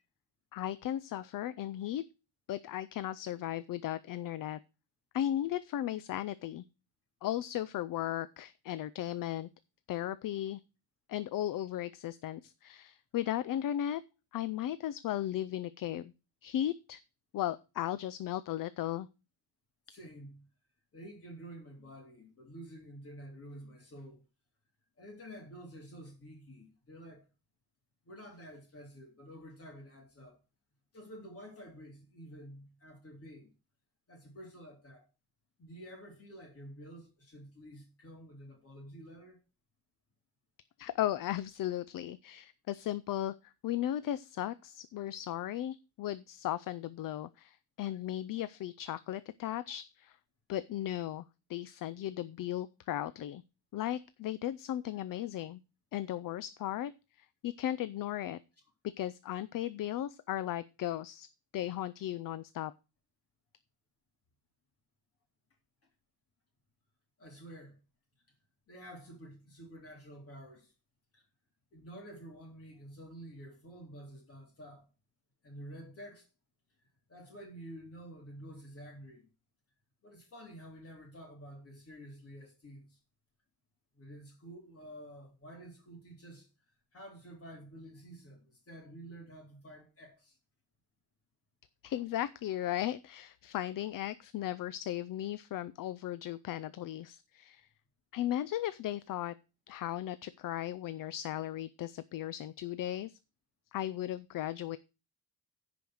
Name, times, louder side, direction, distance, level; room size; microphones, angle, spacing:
voice 1, 0.5-2.0 2.5-4.6 5.1-6.6 7.2-9.5 9.9-10.6 11.1-14.0 14.3-16.1 16.4-17.0 17.3-19.1 40.8-50.2 50.5-51.2 51.5-53.4 53.7-55.6 55.9-56.9 57.2-58.4 59.0-61.3 61.5-62.7 91.8-97.7 98.1-99.3 99.7-103.2 103.7-104.8, left 12 dB, 50° left, 0.5 m, -36 dB
voice 2, 19.9-20.5 20.9-24.2 25.0-27.2 28.0-30.4 30.9-33.5 34.1-35.1 35.6-39.4 67.2-67.8 68.7-70.7 71.1-71.2 71.7-74.9 75.4-76.3 77.1-79.3 80.0-83.0 83.9-86.5 86.9-90.4, equal, 35° left, 3.6 m, -50 dB
10.5 x 5.2 x 6.2 m
cardioid pair, 160°, 42 cm